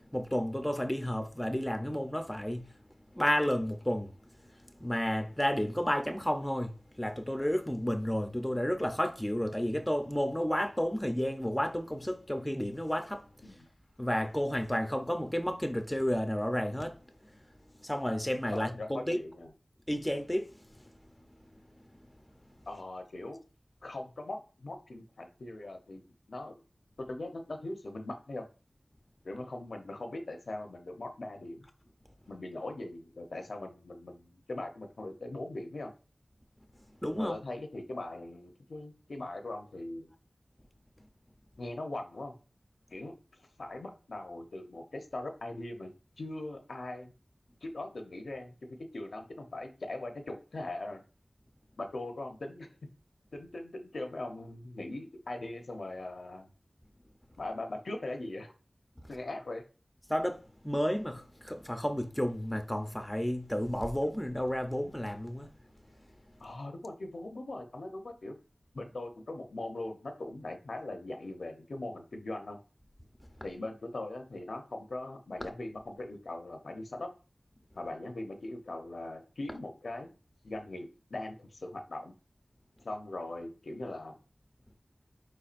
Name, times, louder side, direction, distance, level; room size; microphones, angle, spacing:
voice 1, 0.1-2.7 3.1-4.1 4.8-13.5 14.0-17.0 17.8-19.2 19.9-20.5 37.0-37.4 60.1-65.5, equal, 10° left, 0.6 m, -31 dB
voice 2, 18.5-19.5 22.7-23.4 23.8-26.0 26.3-26.5 27.1-28.4 29.2-31.7 32.3-35.9 37.1-40.1 41.6-42.3 42.9-43.1 43.6-45.9 46.2-47.1 47.6-51.0 51.8-52.7 53.3-56.5 57.4-58.5 59.1-59.6 66.4-68.3 68.7-72.6 73.4-77.1 77.8-80.1 80.4-82.1 82.8-84.2, left 2 dB, 90° left, 0.7 m, -40 dB
4.7 x 4.2 x 2.5 m
wide cardioid pair, 55°, 0 cm